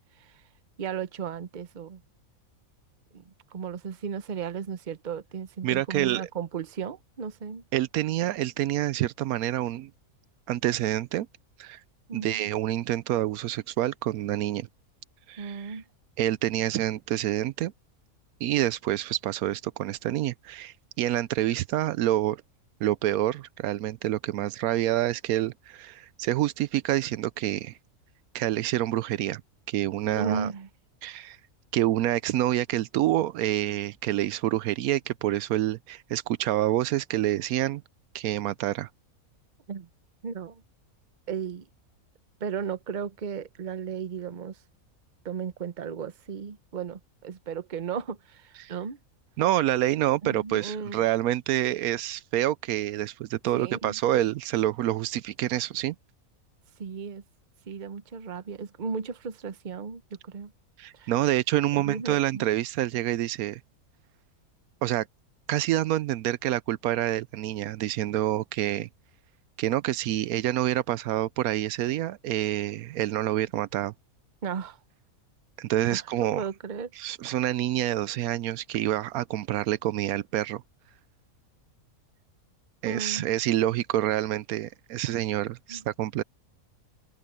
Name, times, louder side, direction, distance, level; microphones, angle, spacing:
voice 1, 0.8-2.0 3.1-7.6 12.1-12.5 15.4-15.8 30.1-30.7 39.7-39.9 40.2-40.6 41.3-41.7 42.4-44.6 45.2-49.0 50.2-51.0 53.5-54.0 56.8-57.2 57.7-60.5 60.9-61.1 61.7-62.5 74.4-74.8 75.9-76.9 82.8-83.3 85.7-85.8, right 6 dB, 40° right, 0.9 m, -35 dB
voice 2, 5.6-6.2 7.7-9.9 10.5-11.3 11.6-11.8 12.1-14.7 15.3-15.8 16.2-17.7 18.4-22.4 22.8-27.7 28.3-29.4 29.7-30.5 31.0-31.4 31.7-37.8 38.1-38.9 48.6-48.7 49.4-56.0 60.8-63.6 64.8-65.1 65.5-68.9 69.6-73.9 75.6-76.4 77.0-80.6 82.8-86.2, right 14 dB, 80° right, 1.0 m, -27 dB
omnidirectional pair, 1.5 m